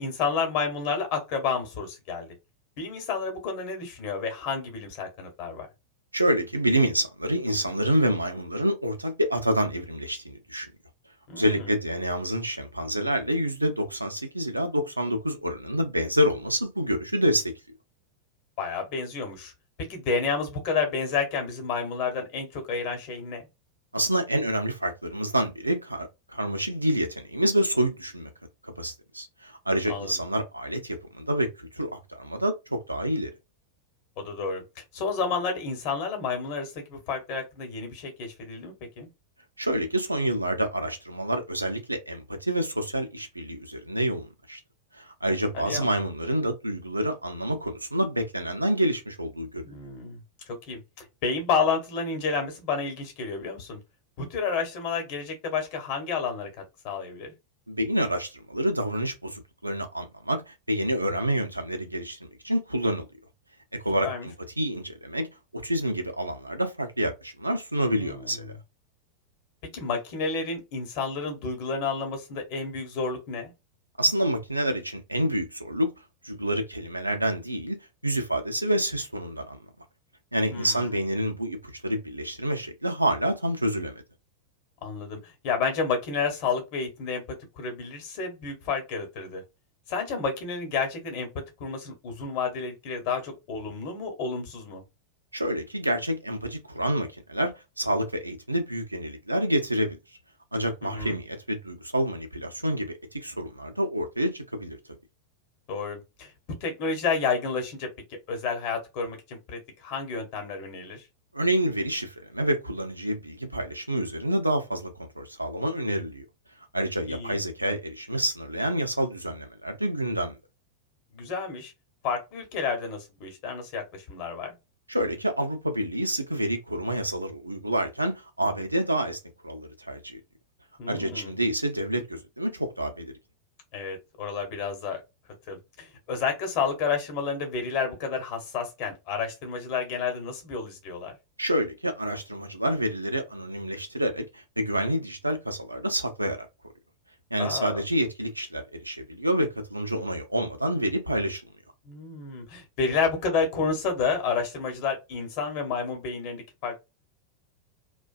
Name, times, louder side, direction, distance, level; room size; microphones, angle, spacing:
voice 1, 0.0-2.3 2.8-5.7 11.3-11.7 18.6-19.5 19.9-23.4 29.9-30.1 34.2-34.6 34.9-39.1 45.5-45.9 49.6-50.2 50.5-53.8 54.2-56.5 56.8-57.3 64.0-64.3 67.8-68.5 69.7-73.5 80.5-81.0 84.8-87.2 87.5-89.4 89.9-91.3 91.6-94.8 100.8-101.2 105.7-106.3 106.6-111.0 117.1-117.4 121.1-121.7 122.0-124.5 130.8-131.3 133.7-135.0 135.5-141.1 147.4-147.8 151.8-156.8, left 5 dB, 45° left, 0.9 m, -30 dB
voice 2, 6.1-10.7 11.4-17.5 23.9-28.3 28.6-33.3 39.6-44.6 44.9-49.6 57.7-63.1 63.8-65.3 65.5-68.5 74.0-75.9 76.2-77.8 78.0-79.6 80.3-84.0 95.3-100.0 100.5-104.8 111.3-116.2 116.7-120.4 124.9-130.2 130.9-133.1 141.4-146.5 147.3-151.4, equal, 85° right, 0.5 m, -28 dB
2.5 x 2.1 x 2.3 m
figure-of-eight pair, 90°, 0 cm